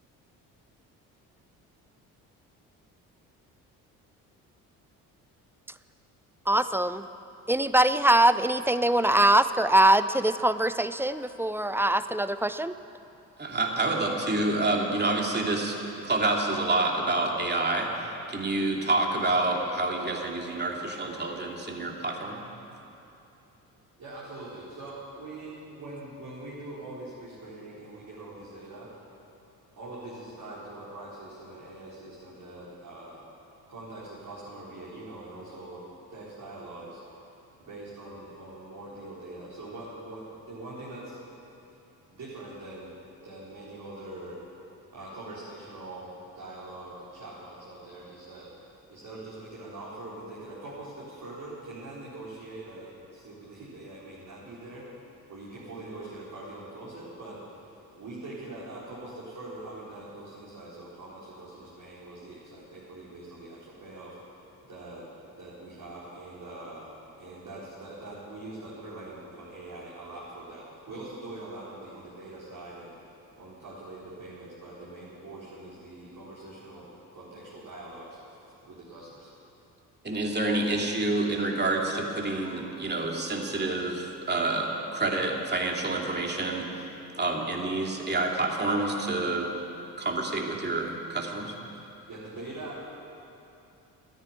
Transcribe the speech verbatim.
Awesome. Anybody have anything they want to ask or add to this conversation before I ask another question? I, I would love to. Um, you know, obviously this Clubhouse is a lot about A I. Can you talk about how you guys are using artificial intelligence in your platform? Yeah, absolutely. So we, when when we do all this pre-screening and we get all this data, all of this is tied to a R A C system, an A I system that uh, contacts the customer via email and also text dialogues based on, on more detailed data. So what, what the one thing that's different than than many other uh, conversational dialogue chatbots out there is that instead of just making an offer, we take it a couple steps further. Can that negotiate that simply the A I may not be there, or you can fully negotiate a car deal and close it, but we take it a, a couple steps further, having that those insights of how much the customer's paying, what's the exact equity based on the actual payoff that that we have, and uh, and that's that, that we use that we're running on A I a lot for that. We also do it a lot on the on the data side and on calculating the payments, but the main portion is the conversational contextual dialogues with the customers. And is there any issue in regards to putting, you know, sensitive uh, credit, financial information um, in these A I platforms to conversate with your customers?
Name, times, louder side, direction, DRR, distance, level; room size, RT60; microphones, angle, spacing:
voice 1, 6.5-7.0 7.5-12.7, right 1 dB, 5° right, 13 dB, 0.5 m, -22 dB
voice 2, 13.4-17.9 18.3-22.4 80.0-86.7 87.2-89.5 90.0-91.5, right 2 dB, 25° right, 0 dB, 2.7 m, -28 dB
voice 3, 24.0-28.9 29.7-33.3 33.7-35.8 36.1-37.0 37.6-41.2 42.1-42.9 43.2-44.4 44.9-48.5 48.9-54.8 55.3-57.7 57.9-64.2 64.7-73.0 73.4-76.9 77.1-78.2 78.7-79.3 92.1-92.8, right 2 dB, 45° right, -9 dB, 4.5 m, -43 dB
14.0 x 10.0 x 9.8 m, 2.8 s
hypercardioid pair, 50°, 42 cm